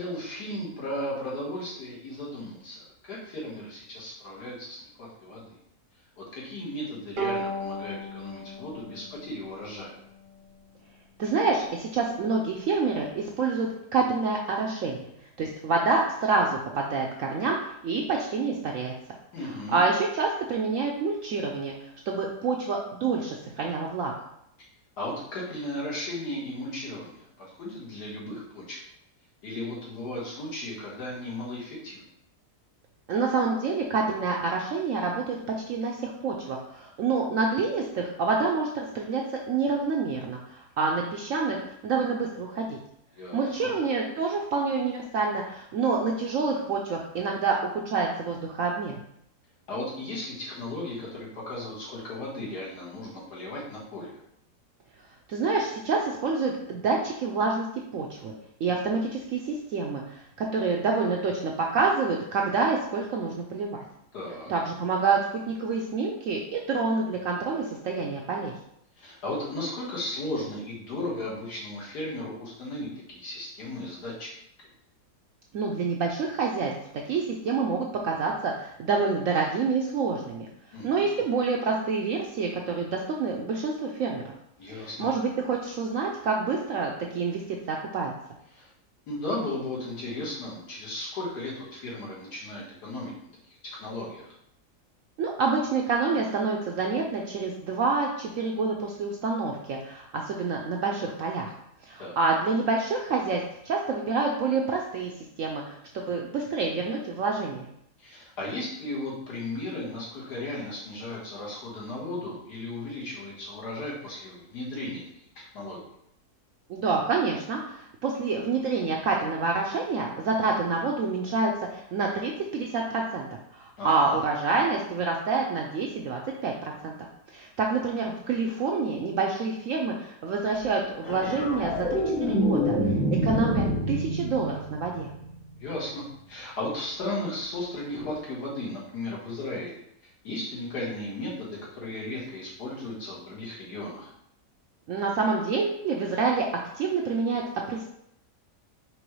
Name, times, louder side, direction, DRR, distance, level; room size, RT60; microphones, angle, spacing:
voice 1, 0.0-5.6 6.2-10.0 19.3-19.8 25.0-27.3 27.6-28.8 29.4-32.1 43.1-43.7 49.7-54.1 64.1-64.5 69.0-74.3 80.7-81.2 84.6-85.1 88.5-88.7 89.1-93.3 93.6-94.3 102.0-102.2 108.0-115.0 115.4-115.8 123.8-124.2 135.6-144.1, left 1 dB, 75° left, -5 dB, 2.0 m, -35 dB
Bowed string instrument, 7.2-10.5, right 1 dB, 90° right, 1.7 m, -35 dB
voice 2, 11.2-15.1 15.4-18.9 19.7-24.1 33.1-35.4 35.7-39.2 39.5-42.8 43.3-49.0 55.3-57.6 57.9-58.3 58.6-63.8 64.5-65.2 65.5-68.5 75.5-76.7 77.1-80.5 80.8-84.3 84.7-88.1 95.2-101.5 101.9-105.1 105.4-107.7 116.7-123.3 123.5-126.9 127.3-131.9 132.2-132.7 133.2-135.1 144.9-146.5 146.7-147.4 147.7-147.9, right 4 dB, 70° right, 0 dB, 0.8 m, -27 dB
sound 1, 131.0-135.5 137.9-138.1, equal, 40° left, 1.0 m, -27 dB
5.3 x 3.2 x 3.1 m, 0.75 s
omnidirectional pair, 1.8 m